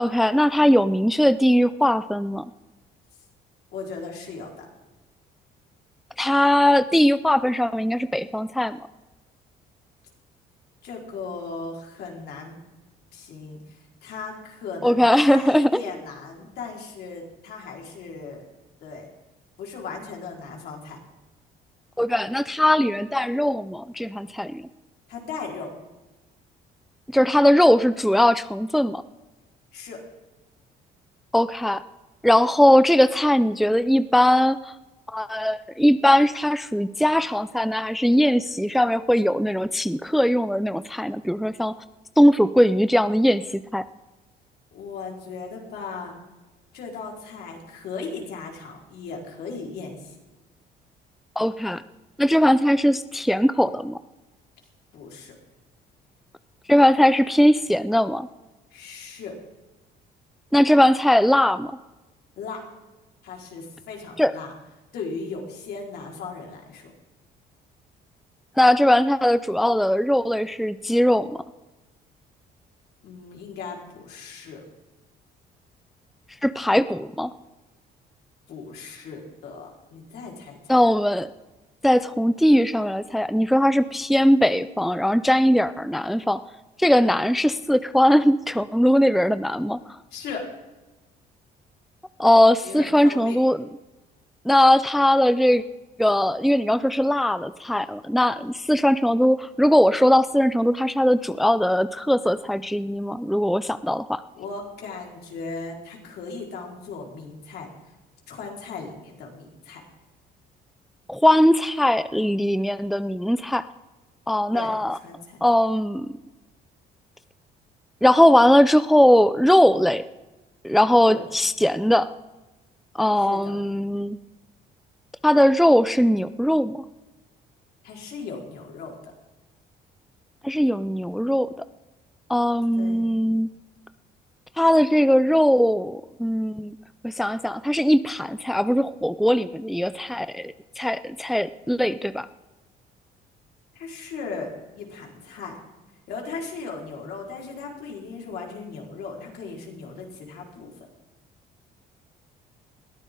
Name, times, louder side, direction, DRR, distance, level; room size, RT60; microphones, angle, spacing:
voice 1, 0.0-2.4 6.2-8.8 14.8-15.8 22.0-24.7 27.1-29.0 31.3-31.8 32.2-34.7 35.1-41.7 42.2-43.8 51.4-51.8 52.2-54.0 56.7-58.3 60.5-61.7 64.2-64.3 68.6-71.4 76.4-77.3 80.7-81.3 81.8-86.4 86.8-89.8 92.2-93.7 94.5-95.6 96.0-104.2 111.1-113.7 114.3-115.0 115.4-116.1 118.0-120.0 120.6-122.1 123.0-124.2 125.2-126.8 130.4-131.5 132.3-133.5 134.6-136.8 137.0-142.3, equal, ahead, 13 dB, 0.4 m, -20 dB
voice 2, 3.7-4.7 10.8-12.6 13.1-18.4 18.8-19.1 19.6-21.0 25.1-25.7 29.7-30.0 44.7-46.1 46.7-50.2 54.9-55.3 58.7-59.3 62.4-62.6 63.2-64.5 64.9-66.9 73.0-74.6 78.5-80.8 90.1-90.5 92.6-93.4 104.3-107.7 108.3-109.8 114.5-115.4 121.0-121.2 123.2-123.5 127.8-129.1 132.7-133.0 143.7-144.5 144.7-145.5 146.1-150.7, left 4 dB, 70° left, 0 dB, 4.4 m, -37 dB
21.0 x 14.5 x 3.8 m, 1.1 s
cardioid pair, 110°, 17 cm